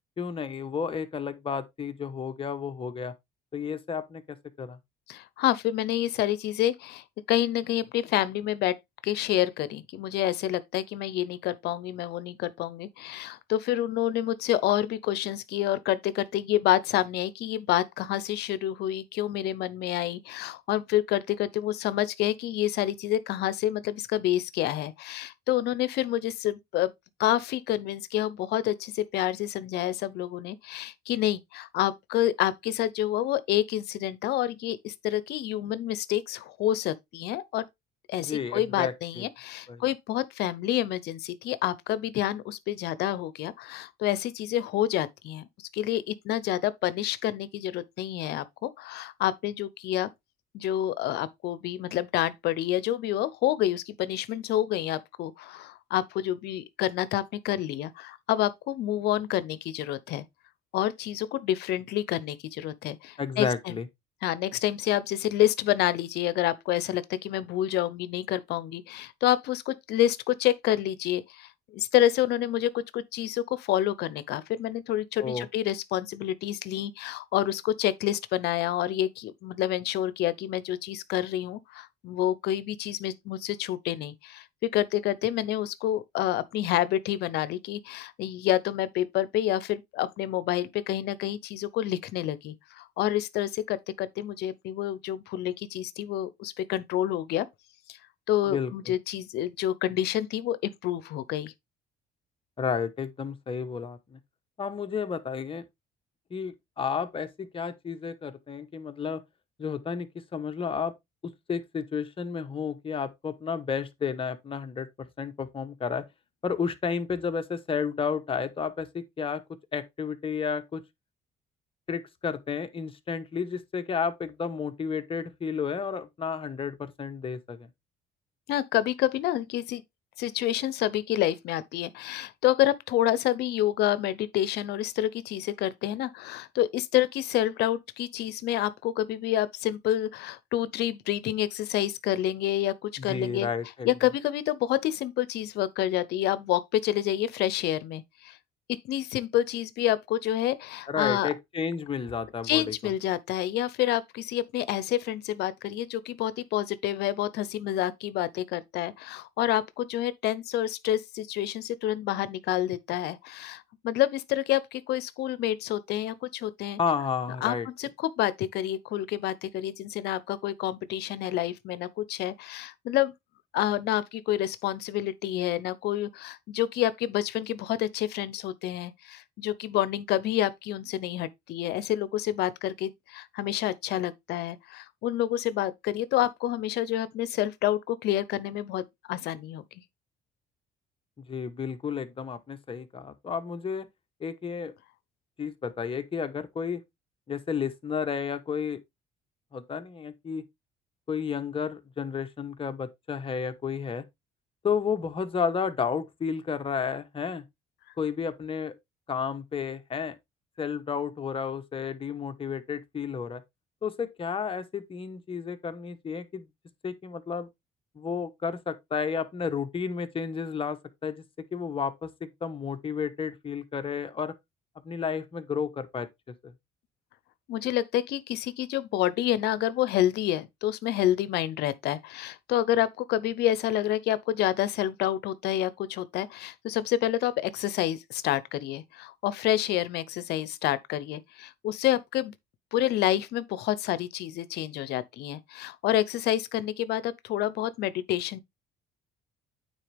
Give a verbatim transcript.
क्यों नहीं? वो एक अलग बात थी, जो हो गया वो हो गया। तो ये से आपने कैसे करा? हाँ, फिर मैंने ये सारी चीज़ें कहीं न कहीं अपनी फैमिली में बैठ के शेयर करी कि मुझे ऐसे लगता है कि मैं ये नहीं कर पाऊँगी, मैं वो नहीं कर पाऊँगी। तो फिर उन्होंने मुझसे और भी क्वेश्चंस किए और करते-करते ये बात सामने आई कि ये बात कहाँ से शुरू हुई, क्यों मेरे मन में आई, और फिर करते-करते वो समझ गए कि ये सारी चीज़ें कहाँ से, मतलब इसका बेस क्या है। तो उन्होंने फिर मुझे सिर्फ अ, काफ़ी कन्विंस किया और बहुत अच्छे से प्यार से समझाया सब लोगों ने कि नहीं, आपका आपके साथ जो हुआ वो एक इंसिडेंट था और ये इस तरह की ह्यूमन मिस्टेक्स हो सकती हैं और जी, ऐसी कोई बात नहीं एग्ज़ैक्टली है। वही। कोई बहुत फैमिली इमरजेंसी थी, आपका भी ध्यान उस पे ज़्यादा हो गया, तो ऐसी चीज़ें हो जाती हैं। उसके लिए इतना ज़्यादा पनिश करने की ज़रूरत नहीं है आपको। आपने जो किया, जो अ, आपको भी मतलब डाँट पड़ी या जो भी हुआ, हो गई, उसकी पनिशमेंट्स हो गई आपको। आपको जो भी करना था आपने कर लिया। अब आपको मूव ऑन करने की ज़रूरत है और चीज़ों को डिफरेंटली करने की ज़रूरत है। Next time, exactly. हाँ, नेक्स्ट टाइम से आप जैसे लिस्ट बना लीजिए, अगर आपको ऐसा लगता है कि मैं भूल जाऊँगी, नहीं कर पाऊँगी, तो आप उसको लिस्ट को चेक कर लीजिए। इस तरह से उन्होंने मुझे कुछ-कुछ चीज़ों को फ़ॉलो करने का, फिर मैंने थोड़ी ओह! छोटी-छोटी रिस्पॉन्सिबिलिटीज़ ली और उसको चेकलिस्ट बनाया और ये कि मतलब एंश्योर किया कि मैं जो चीज़ कर रही हूँ, वो कोई भी चीज़ में मुझसे छूटे नहीं। फिर करते-करते मैंने उसको अ, अपनी हैबिट ही बना ली कि या तो मैं पेपर पे या फिर अपने मोबाइल पे कहीं न कहीं चीज़ों को लिखने लगी। और इस तरह से करते-करते मुझे अपनी वो जो भूलने की चीज़ थी वो उस पे कंट्रोल हो गया। तो बिल्कुल। मुझे चीज़ जो कंडीशन थी वो इम्प्रूव हो गई। राइट, एकदम सही बोला आपने। तो आप मुझे बताइए कि आप ऐसी क्या चीज़ें करते हैं कि मतलब जो होता है ना कि समझ लो आप उस एक सिचुएशन में हो कि आपको अपना बेस्ट देना है, अपना हंड्रेड परसेंट परफ़ॉर्म करा है, पर उस टाइम पे जब ऐसे सेल्फ डाउट आए, तो आप ऐसी क्या कुछ एक्टिविटी या कुछ ट्रिक्स करते हैं इंस्टेंटली जिससे कि आप एकदम मोटिवेटेड फ़ील होएँ और अपना हंड्रेड परसेंट दे सकें? हाँ, कभी-कभी ना किसी सिचुएशन सभी की लाइफ में आती है। तो अगर आप थोड़ा-सा भी योगा, मेडिटेशन और इस तरह की चीज़ें करते हैं ना, तो इस तरह की सेल्फ डाउट की चीज़ में आपको कभी भी आप simple to three breathing exercise कर लेंगे या कुछ कर जी, लेंगे, राइट, या एकदम। कभी-कभी तो बहुत ही सिंपल चीज़ वर्क कर जाती है। आप वॉक पे चले जाइए फ्रेश एयर में। इतनी सिंपल चीज़ भी आपको जो है राइट, अ एक चेंज मिल जाता है बॉडी चेंज को। मिल जाता है। या फिर आप किसी अपने ऐसे फ्रेंड से बात करिए जो कि बहुत ही पॉजिटिव है, बहुत हंसी मजाक की बातें करता है और आपको जो है टेंस और स्ट्रेस सिचुएशन से तुरंत बाहर निकाल देता है। मतलब इस तरह के आपके कोई स्कूल मेट्स होते हैं या कुछ होते हैं, हाँ, हाँ, आप राइट। उनसे खूब बातें करिए, खुल के बातें करिए, जिनसे ना आपका कोई कंपटीशन है लाइफ में, ना कुछ है। मतलब अ, ना आपकी कोई रिस्पॉन्सिबिलिटी है, ना कोई, जो कि आपके बचपन के बहुत अच्छे फ्रेंड्स होते हैं, जो कि बॉन्डिंग कभी आपकी उनसे नहीं हटती है। ऐसे लोगों से बात करके हमेशा अच्छा लगता है। उन लोगों से बात करिए तो आपको हमेशा जो है अपने सेल्फ डाउट को क्लियर करने में बहुत आसानी होगी। जी, बिल्कुल, एकदम आपने सही कहा। तो आप मुझे एक ये चीज़ बताइए कि अगर कोई जैसे लिसनर है या कोई होता नहीं है कि कोई यंगर जनरेशन का बच्चा है या कोई है, तो वो बहुत ज़्यादा डाउट फ़ील कर रहा है, हैं? कोई भी अपने काम पे, हैं? सेल्फ डाउट हो रहा है उसे, डीमोटिवेटेड फ़ील हो रहा है। तो उसे क्या ऐसी तीन चीज़ें करनी चाहिए कि जिससे कि मतलब वो कर सकता है या अपने रूटीन में चेंजेस ला सकता है, जिससे कि वो वापस से एकदम मोटिवेटेड फ़ील करे और अपनी लाइफ़ में ग्रो कर पाए अच्छे से? मुझे लगता है कि किसी की जो बॉडी है ना, अगर वो हेल्दी है तो उसमें हेल्दी माइंड रहता है। तो अगर आपको कभी भी ऐसा लग रहा है कि आपको ज़्यादा सेल्फ डाउट होता है या कुछ होता है, तो सबसे पहले तो आप एक्सरसाइज स्टार्ट करिए और फ्रेश एयर में एक्सरसाइज स्टार्ट करिए। उससे आपके पूरे लाइफ में बहुत सारी चीज़ें चेंज हो जाती हैं। और एक्सरसाइज करने के बाद आप थोड़ा बहुत मेडिटेशन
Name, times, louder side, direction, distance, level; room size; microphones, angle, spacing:
voice 1, 0.2-3.1 3.5-4.2 4.6-4.8 38.2-39.3 39.7-39.8 63.2-63.9 75.2-75.5 98.5-98.7 102.6-104.2 104.6-105.6 106.3-109.2 109.6-110.9 111.5-114.9 115.2-116.1 116.4-119.4 119.7-120.8 121.9-127.7 143.1-143.9 150.9-152.8 166.8-167.7 191.3-193.9 194.2-194.7 195.4-196.8 197.3-198.8 199.5-200.4 201.1-204.0 204.6-207.4 208.0-208.8 209.1-210.1 210.6-213.4 213.8-216.5 216.8-217.5 217.9-221.2 221.5-224.3 224.8-226.1 226.4-226.5, left 6 dB, 30° left, 1.1 m, -32 dB
voice 2, 5.1-8.7 9.0-26.9 27.2-37.7 38.1-50.1 50.5-60.2 60.7-63.7 64.2-97.5 97.9-98.0 98.3-101.5 128.5-129.8 130.2-143.5 143.8-148.4 148.8-151.3 152.4-166.8 167.4-173.1 173.5-189.6 227.5-242.3 242.7-248.4, left 13 dB, 75° left, 0.7 m, -28 dB
9.0 x 4.2 x 3.4 m
cardioid pair, 110°, 17 cm